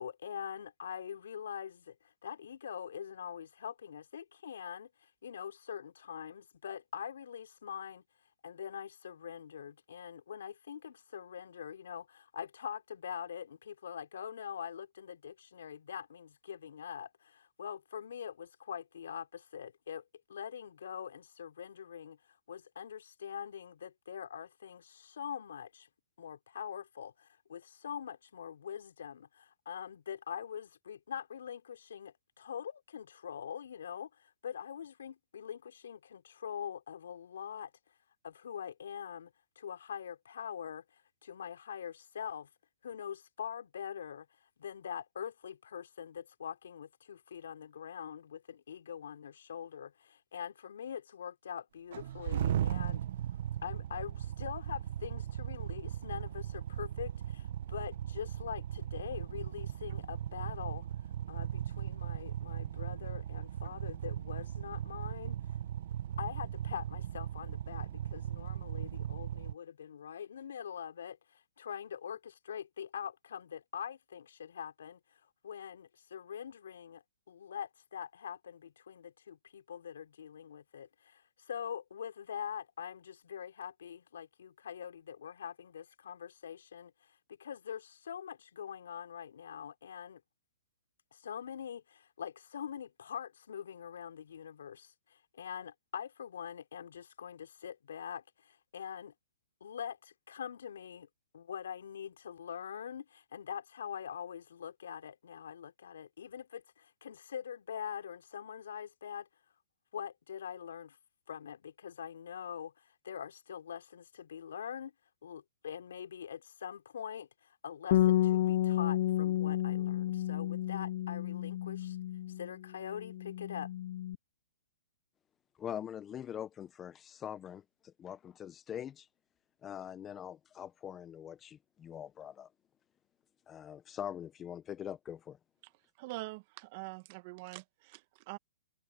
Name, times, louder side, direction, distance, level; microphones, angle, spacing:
voice 1, 0.0-2.0 2.2-8.0 8.4-20.0 20.3-22.2 22.5-25.9 26.2-37.7 38.2-40.8 41.2-42.5 42.8-44.3 44.6-53.0 53.6-60.9 61.3-65.4 66.2-75.0 75.4-77.0 77.3-90.2 91.1-99.1 99.6-101.1 101.3-109.3 109.9-111.0 111.3-114.9 115.2-122.0 122.4-123.7, left 8 dB, 75° left, 5.1 m, -43 dB
sound 1, 51.9-69.5, right 10 dB, 60° right, 1.0 m, -38 dB
Bass guitar, 117.9-122.6 122.9-124.2, left 13 dB, 50° left, 0.5 m, -31 dB
voice 2, 125.6-129.1 129.6-132.5 133.5-135.4, left 9 dB, 20° left, 0.9 m, -43 dB
voice 3, 136.0-138.4, right 21 dB, 40° right, 1.6 m, -44 dB
hypercardioid pair, 145°, 0 cm